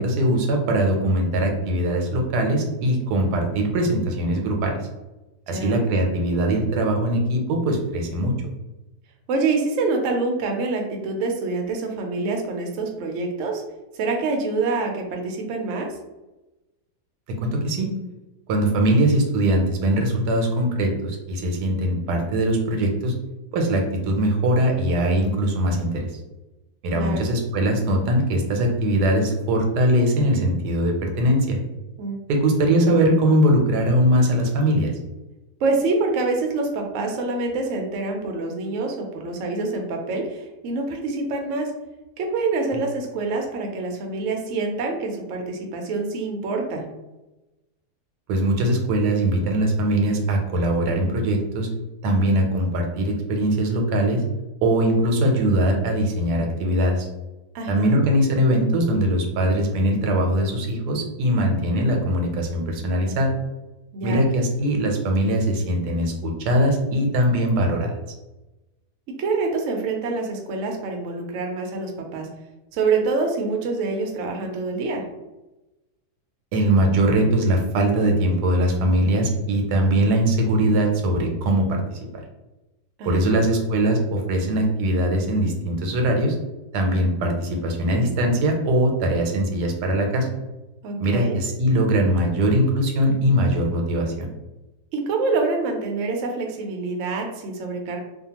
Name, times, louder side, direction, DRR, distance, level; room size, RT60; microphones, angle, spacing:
voice 1, 0.0-4.8 5.5-8.3 17.4-17.9 18.5-23.1 23.5-26.0 26.8-31.6 32.3-34.9 48.3-51.7 52.0-54.2 54.6-57.1 57.7-63.3 64.0-67.9 76.5-82.0 83.0-86.4 86.7-90.3 91.0-94.1, right 1 dB, 90° right, 2 dB, 1.2 m, -21 dB
voice 2, 9.3-13.6 13.9-15.9 26.9-27.3 32.0-32.2 35.6-41.7 42.2-46.8 57.5-57.9 63.9-64.2 69.2-72.3 72.7-75.0 83.0-83.4 90.8-91.4 94.9-98.0, right 3 dB, 65° right, 2 dB, 0.8 m, -26 dB
2.7 x 2.2 x 2.8 m, 1.0 s
omnidirectional pair, 1.7 m